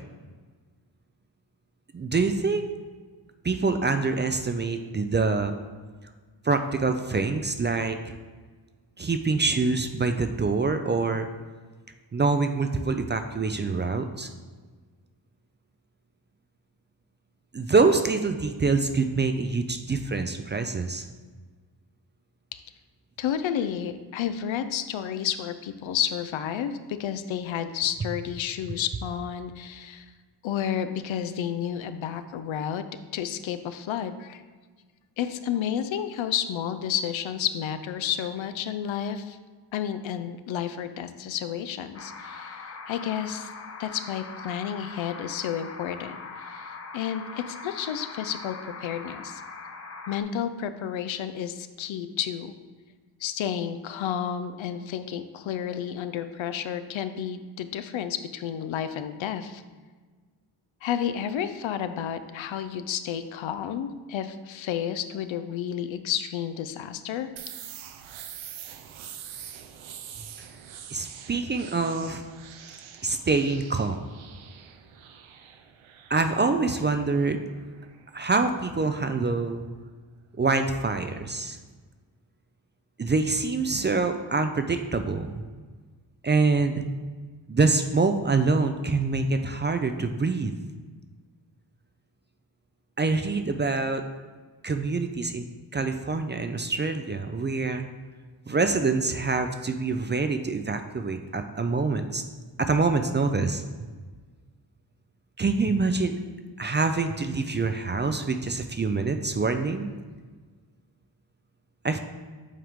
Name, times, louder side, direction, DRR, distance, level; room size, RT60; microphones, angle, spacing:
voice 1, 1.9-2.7 3.4-5.5 6.4-8.2 9.0-11.3 12.1-14.3 17.5-21.1 70.9-72.2 73.0-74.0 76.1-77.4 78.1-79.6 80.4-81.6 83.0-85.4 86.2-86.8 87.5-90.5 93.0-94.0 94.6-95.4 95.7-97.8 98.5-102.2 102.6-103.6 105.4-106.2 106.6-109.9 111.8-112.0, right 3 dB, 25° right, 7 dB, 0.4 m, -25 dB
voice 2, 23.2-30.1 30.4-32.8 33.1-34.4 35.2-39.4 39.7-43.5 43.8-49.4 50.1-52.5 53.2-59.6 60.8-67.3, left 9 dB, 75° left, 10 dB, 0.6 m, -31 dB
sound 1, 41.9-50.2, left 4 dB, 30° left, 0.6 m, -41 dB
sound 2, 67.4-79.0, right 9 dB, 75° right, 0.6 m, -45 dB
8.6 x 3.6 x 3.6 m, 1.4 s
cardioid pair, 60°, 48 cm